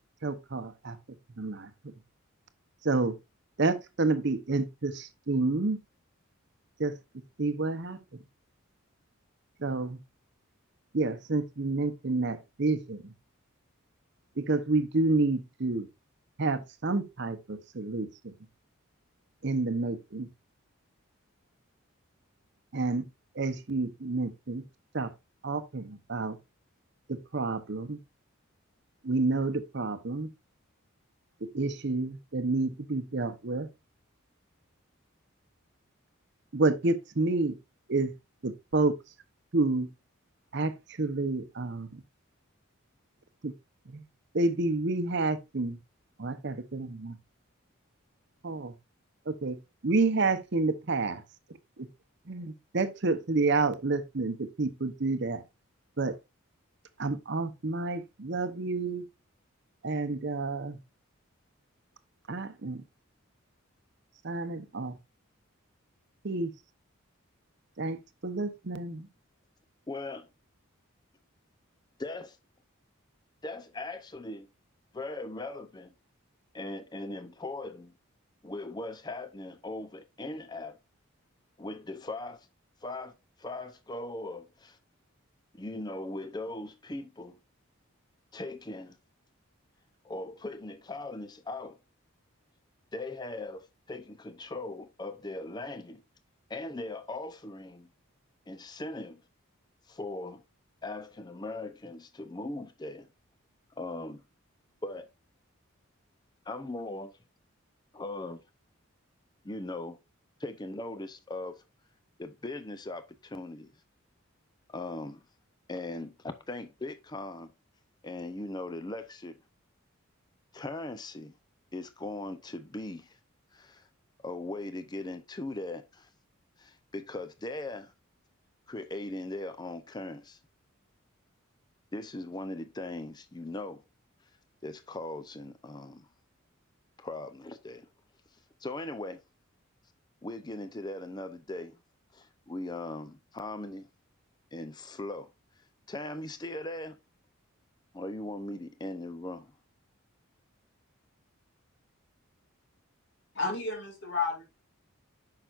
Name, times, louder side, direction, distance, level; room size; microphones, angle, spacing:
voice 1, 0.2-1.0 1.4-1.9 2.8-3.2 3.6-5.8 6.8-7.0 7.4-8.2 9.6-10.0 10.9-13.1 14.3-15.9 16.4-18.3 19.4-20.3 22.7-23.1 23.3-24.7 24.9-25.1 25.4-26.4 27.1-28.0 29.0-30.3 31.4-33.7 36.5-37.6 37.9-38.1 38.4-39.1 39.5-39.9 40.5-42.0 43.4-43.5 43.8-44.1 44.3-45.8 46.2-47.2 48.4-48.8 49.2-51.2 51.5-51.9 52.2-55.5 56.0-56.2 57.0-59.0 59.8-60.8 62.3-62.8 64.2-65.0 66.2-66.5 67.8-69.1, right 3 dB, 55° right, 0.8 m, -29 dB
voice 2, 69.9-70.3 72.0-72.4 73.4-74.5 74.9-75.9 76.5-77.9 78.4-80.8 81.6-82.5 82.8-83.1 83.4-84.8 85.5-87.4 88.3-89.0 90.0-91.8 92.9-96.0 96.5-97.9 98.5-99.2 99.9-100.4 100.8-103.1 103.8-104.2 104.8-105.1 106.5-107.1 107.9-108.4 109.4-110.0 110.4-111.6 112.2-113.7 114.7-115.2 115.7-117.5 118.0-119.4 120.5-121.3 121.7-123.2 123.5-123.9 124.2-126.1 126.6-127.9 128.7-130.4 131.9-133.8 134.6-136.1 137.0-137.9 138.6-139.2 140.2-141.8 142.1-143.9 144.5-145.3 145.9-147.0 147.9-149.5, left 2 dB, 20° left, 0.5 m, -39 dB
voice 3, 153.3-154.4, left 4 dB, 55° left, 2.2 m, -31 dB
8.7 x 5.8 x 2.5 m
head